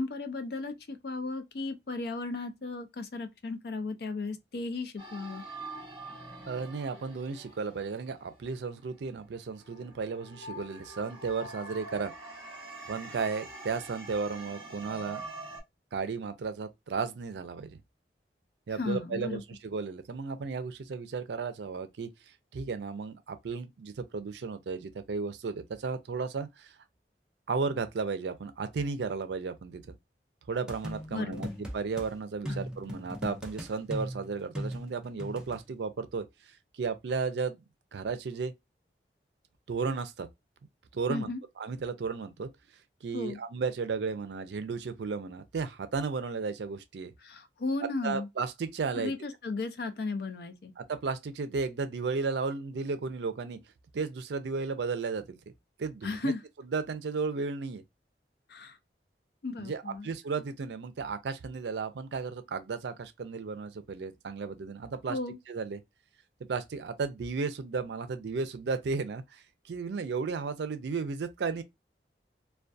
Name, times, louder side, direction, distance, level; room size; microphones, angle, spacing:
voice 1, 0.0-5.4 18.8-19.4 31.1-31.5 32.5-32.6 41.1-41.4 43.1-43.4 47.2-48.3 49.0-50.7 56.0-56.4 58.5-58.8 59.4-60.1 65.1-65.4, left 3 dB, 60° left, 0.4 m, -35 dB
sound 1, 5.0-9.0 9.5-15.6, right 2 dB, 30° right, 1.0 m, -45 dB
voice 2, 6.5-12.1 12.9-15.2 15.9-17.8 18.7-22.1 22.5-26.7 27.5-30.0 30.5-31.5 31.7-37.6 37.9-38.5 39.7-40.3 40.9-41.3 41.6-42.5 43.0-47.1 48.0-49.1 50.8-53.6 53.9-55.4 55.8-56.3 56.6-57.8 59.6-65.2 65.5-65.8 66.5-71.6, right 4 dB, 75° right, 0.4 m, -34 dB
sound 2, 30.7-32.1 32.5-35.6, equal, 5° right, 0.5 m, -38 dB
2.3 x 2.2 x 2.5 m
head